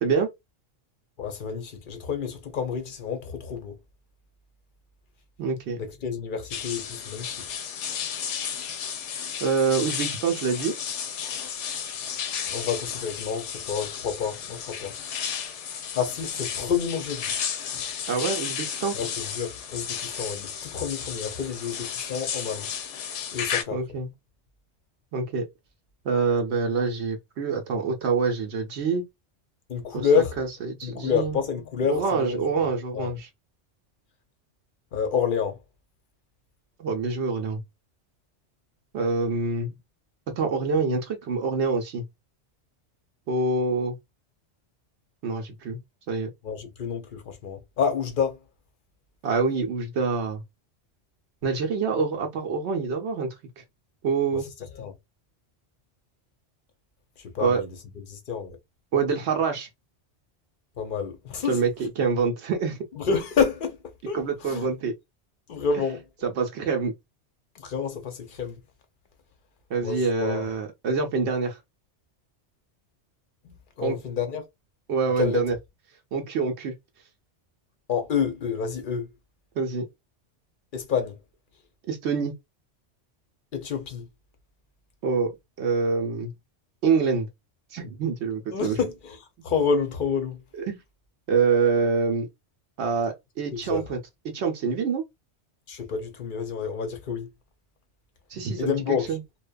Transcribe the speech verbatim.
C'est bien? Ouais, c'est magnifique. J'ai trop aimé, surtout Cambridge, c'est vraiment trop trop beau. Ok. Avec toutes les universités et tout, c'est magnifique. Euh, Ouzbékistan, tu l'as dit? On va considérer que non, je sais pas, je crois pas, non, je crois pas. Ah si, c'est le premier mot que j'ai dit. Ah ouais, Ouzbékistan? Ouais, je te jure, Ouzbékistan, ouais, le tout premier premier. Après, j'ai dit Ouzbékistan, Oman. Et ça fait. Ok, ok. Euh, ben là, j'ai plus. Attends, Ottawa, j'ai déjà dit. Une couleur, Osaka, ça a été une dit. couleur, pense à une couleur, c'est Orange, orange, ouais. orange. Euh, Orléans. Oh, bien joué, Orléans. Euh, Attends, Orléans, il y a un truc comme Orléans aussi. Oh. Non, j'ai plus. Ça y est. Non, j'ai plus non plus, franchement. Ah, Oujda. Ah oui, Oujda. En Algérie, il y a, Or- à part Oran, il doit y avoir un truc. Ouais, Oh. c'est certain. Je sais pas, mais Ouais, il décide d'exister en vrai. ouais, Del Harrach. Pas mal. C'est le mec qui, qui invente. Qui est complètement inventé. Vraiment. Ça passe crème. Vraiment, ça passait crème. Bon, Vas-y, c'est pas. euh... vas-y, on fait une dernière. On On... fait une dernière? Ouais, ouais, une Quelle lettre? dernière. On cul, on cul. En E, E, vas-y, E. Vas-y. Espagne. Estonie. Éthiopie. Oh. Euh... England. Tu le côté autre. Trop relou, trop relou. Euh... À C'est Étiamp. ça. Étiamp, c'est une ville, non? Je sais pas du tout, mais vas-y, on va, on va dire que oui. Si, si, ça me dit quelque Édimbourg. chose.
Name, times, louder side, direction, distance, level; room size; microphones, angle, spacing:
voice 1, 0.0-0.3 5.4-5.8 9.4-10.7 18.1-18.9 23.7-24.1 25.1-25.4 26.0-29.0 29.9-31.4 31.9-33.3 36.8-37.6 38.9-39.7 40.4-42.0 43.3-44.0 45.2-45.8 46.1-46.3 49.2-50.4 51.4-53.3 54.0-54.5 57.4-57.6 58.9-59.7 61.5-62.8 64.1-64.9 66.2-66.9 69.7-71.6 73.8-74.0 74.9-75.6 76.1-76.7 79.6-79.8 81.9-82.3 85.0-85.3 85.6-86.3 86.8-87.3 87.7-88.8 90.6-90.8 91.3-92.3 92.8-94.0 94.3-95.0 98.3-98.7 99.1-99.2, right 5 dB, 75° right, 0.8 m, -26 dB
voice 2, 1.2-3.8 5.8-7.4 12.5-14.9 15.9-17.3 17.7-17.8 18.9-22.7 23.3-23.8 29.7-30.4 30.8-32.4 32.9-33.1 34.9-35.6 46.4-48.4 54.3-54.4 54.7-54.9 57.2-57.7 58.1-58.6 60.8-61.6 62.9-64.7 65.5-66.1 67.5-68.6 69.8-70.5 73.4-74.4 75.2-75.4 77.9-79.1 80.7-81.2 83.5-84.1 88.5-89.2 89.4-90.4 93.5-93.9 95.7-97.3 98.6-99.1, left 6 dB, 55° left, 0.7 m, -28 dB
sound 1, 6.5-23.6, left 8 dB, 85° left, 0.9 m, -33 dB
2.7 x 2.2 x 2.3 m
omnidirectional pair, 1.2 m